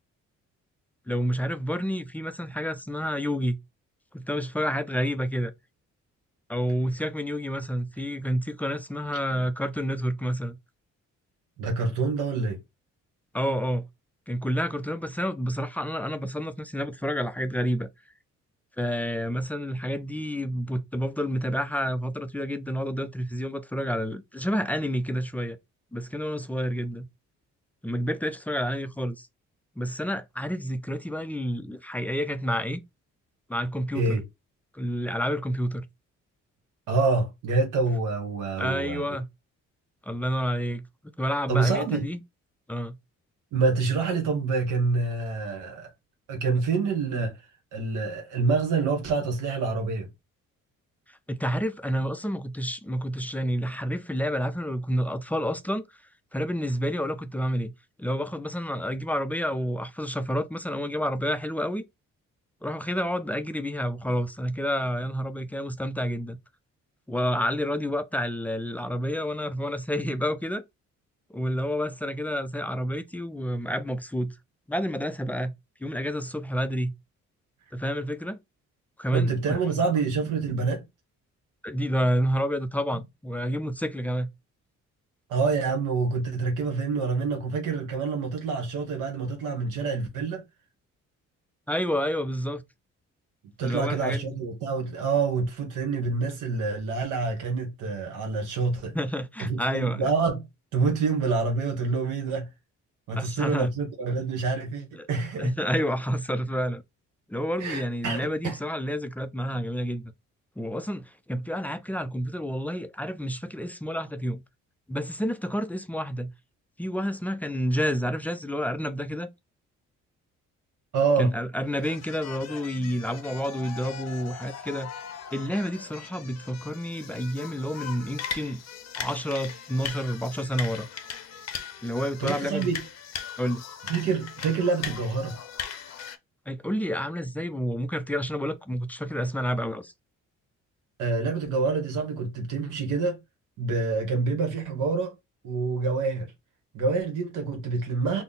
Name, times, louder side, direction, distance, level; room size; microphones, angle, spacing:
voice 1, 1.1-3.6 4.1-5.5 6.5-10.6 13.3-13.9 14.3-17.9 18.8-25.6 25.9-27.1 27.8-29.3 29.8-32.8 33.5-34.2 34.7-35.9 38.6-39.3 40.0-40.9 41.2-42.2 42.7-43.0 51.3-55.8 56.3-61.8 62.6-66.4 67.1-70.6 71.3-74.3 74.7-75.5 75.8-76.9 77.7-78.4 79.0-79.6 81.6-84.3 91.7-92.6 93.6-94.3 98.9-100.1 103.2-103.7 105.0-105.1 105.4-106.8 107.3-110.1 110.6-114.4 114.9-116.3 116.8-119.3 121.2-124.9 125.3-128.6 129.0-130.9 131.8-132.7 133.4-133.6 136.5-139.9, equal, 5° left, 0.3 m, -29 dB
voice 2, 11.6-12.6 33.9-34.2 36.9-39.0 41.5-42.1 43.5-45.9 46.3-47.4 47.7-50.1 79.1-80.8 85.3-90.4 93.6-98.9 99.4-100.4 100.7-102.5 103.1-105.5 107.6-108.6 120.9-121.3 132.2-132.8 133.9-135.3 141.0-143.2 143.6-145.1 145.4-146.3 146.7-148.2, right 4 dB, 85° right, 1.0 m, -27 dB
sound 1, 121.8-136.2, left 8 dB, 60° left, 0.7 m, -39 dB
3.8 x 2.0 x 3.8 m
cardioid pair, 90°, 30 cm